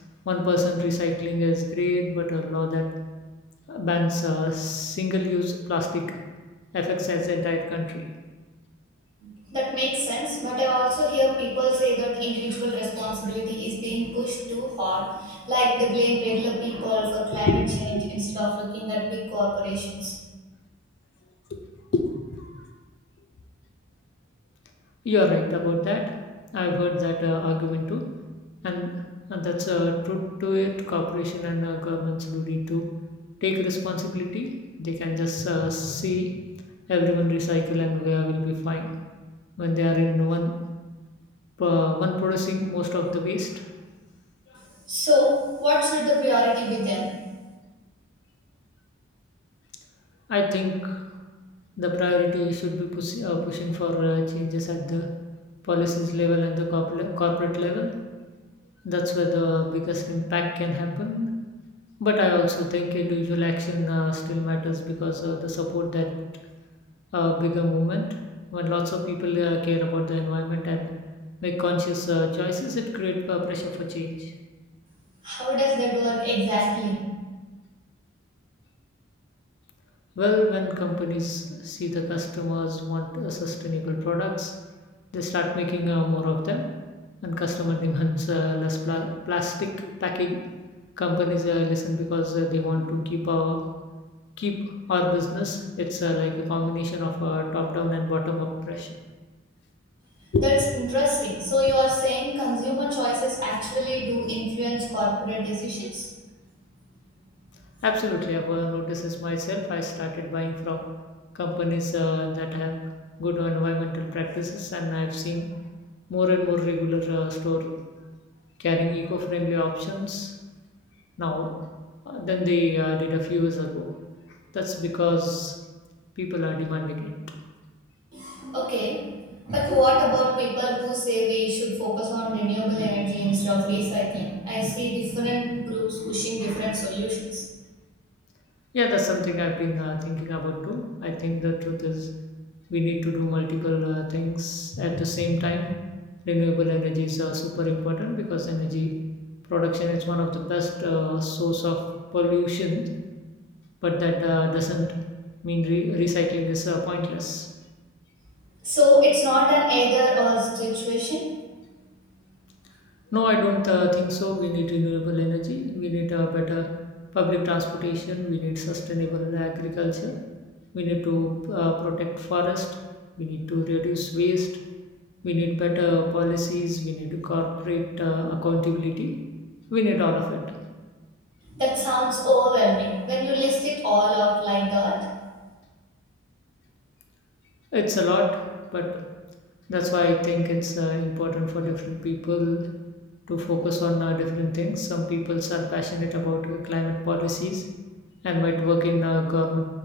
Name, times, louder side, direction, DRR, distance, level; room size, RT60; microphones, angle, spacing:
voice 1, 0.3-2.8 3.7-6.0 6.7-8.0 17.3-17.6 17.9-18.1 21.5-21.6 21.9-22.5 25.0-26.0 26.5-28.0 28.6-28.9 29.3-32.8 33.4-34.5 34.8-36.3 36.9-39.0 39.6-40.6 41.6-43.7 50.3-51.0 51.8-55.1 55.6-57.9 58.8-61.3 62.0-66.1 67.1-68.1 68.5-70.9 71.4-74.3 80.2-84.5 85.1-86.7 87.2-90.4 91.0-93.6 94.4-94.5 94.9-98.9 100.3-100.5 107.8-110.8 111.4-112.8 113.2-115.5 116.1-117.7 118.6-120.3 121.2-121.5 122.1-123.9 124.5-125.5 126.2-127.1 138.7-142.1 142.7-145.7 146.3-148.9 149.5-151.8 152.1-152.8 153.8-154.9 155.4-157.5 163.1-166.7 167.1-170.2 170.7-172.7 173.2-174.5 175.2-179.1 179.7-180.4 187.7-188.5 188.7-188.9 189.7-192.7 193.3-197.6 198.2-199.6, left 2 dB, 60° left, 3 dB, 0.3 m, -25 dB
voice 2, 9.2-20.1 44.9-47.1 75.2-76.9 100.4-106.1 128.1-129.0 129.5-137.4 158.6-161.2 181.6-184.9, equal, 25° right, -8 dB, 1.3 m, -24 dB
5.6 x 2.0 x 3.2 m, 1.3 s
head